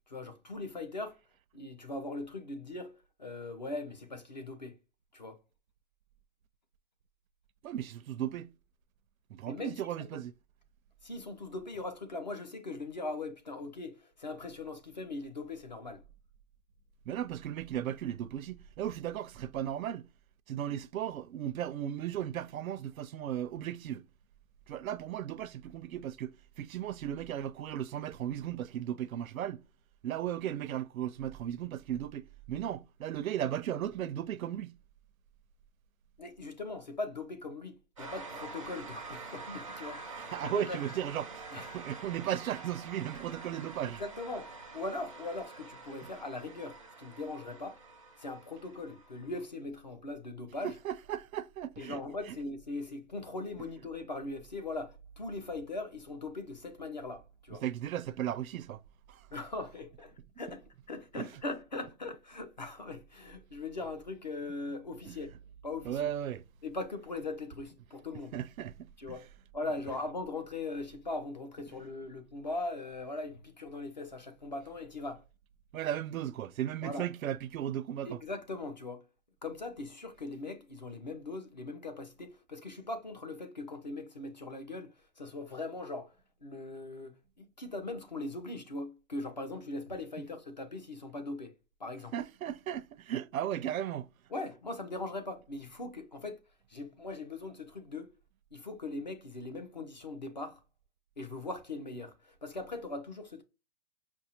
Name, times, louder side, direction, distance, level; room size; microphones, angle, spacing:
voice 1, 0.1-1.2 1.5-4.8 5.1-5.4 9.5-9.8 11.0-16.0 36.2-40.8 41.5-41.7 44.0-47.8 48.2-50.7 51.8-57.6 59.3-65.3 65.6-66.1 66.6-68.3 69.0-69.3 69.5-75.2 76.8-77.1 78.1-79.1 79.4-86.1 86.4-91.5 91.8-92.1 94.3-96.4 96.7-98.1 98.5-100.6 101.2-103.4, left 2 dB, 35° left, 0.5 m, -40 dB
voice 2, 7.6-8.5 9.3-10.3 17.1-20.1 20.5-24.1 24.7-29.6 30.0-34.8 40.2-44.0 46.0-46.1 50.6-52.0 52.3-52.4 57.6-58.8 59.1-59.3 61.2-61.3 65.1-65.2 65.8-66.5 68.3-69.2 75.7-78.2 92.1-94.1, right 11 dB, 85° right, 0.5 m, -36 dB
Future Transition, 38.0-49.4, right 3 dB, 25° right, 0.5 m, -47 dB
5.2 x 2.0 x 2.8 m
hypercardioid pair, 170°, 40 cm